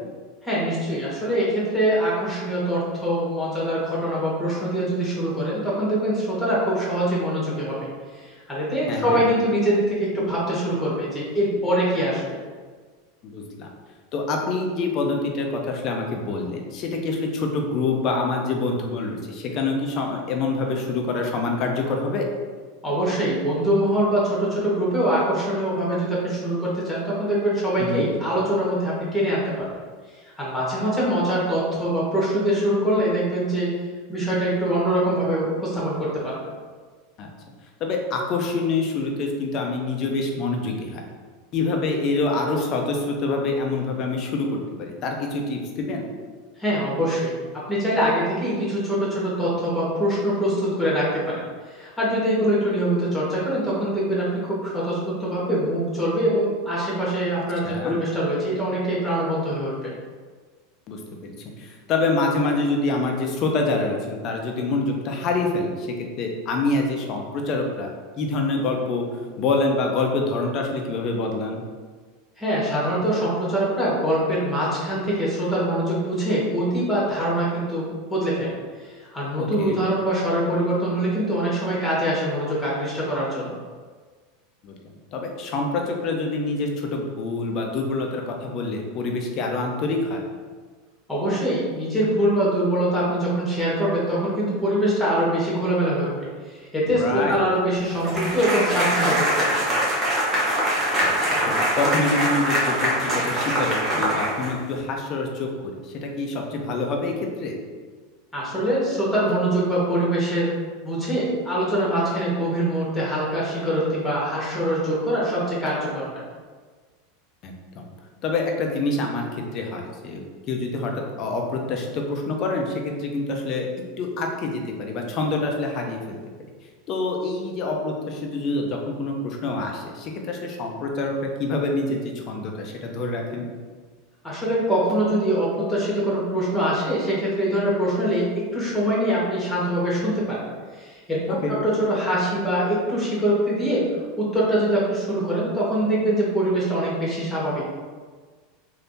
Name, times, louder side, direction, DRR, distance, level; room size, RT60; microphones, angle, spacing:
voice 1, 0.4-7.8 8.1-12.4 22.8-29.6 30.4-33.7 34.1-36.4 46.6-47.4 47.7-51.4 51.7-59.9 72.4-78.5 78.8-78.9 79.1-83.5 91.1-99.6 108.3-116.2 134.2-140.5 140.7-147.7, right 1 dB, 10° left, -7 dB, 1.4 m, -23 dB
voice 2, 8.9-9.2 13.2-13.7 14.1-22.3 27.8-28.1 37.2-37.3 37.8-41.0 41.5-46.0 57.6-58.0 60.9-67.9 68.2-69.1 69.4-71.6 79.4-79.8 84.6-84.8 85.1-90.2 96.9-97.5 101.0-107.5 117.4-117.9 118.2-119.3 119.5-123.7 124.0-126.2 126.9-133.5 141.3-141.6, left 3 dB, 45° left, 2 dB, 0.6 m, -26 dB
sound 1, 98.0-104.8, right 1 dB, 30° right, 1.0 m, -23 dB
3.3 x 2.8 x 2.7 m, 1.5 s
hypercardioid pair, 110°, 0 cm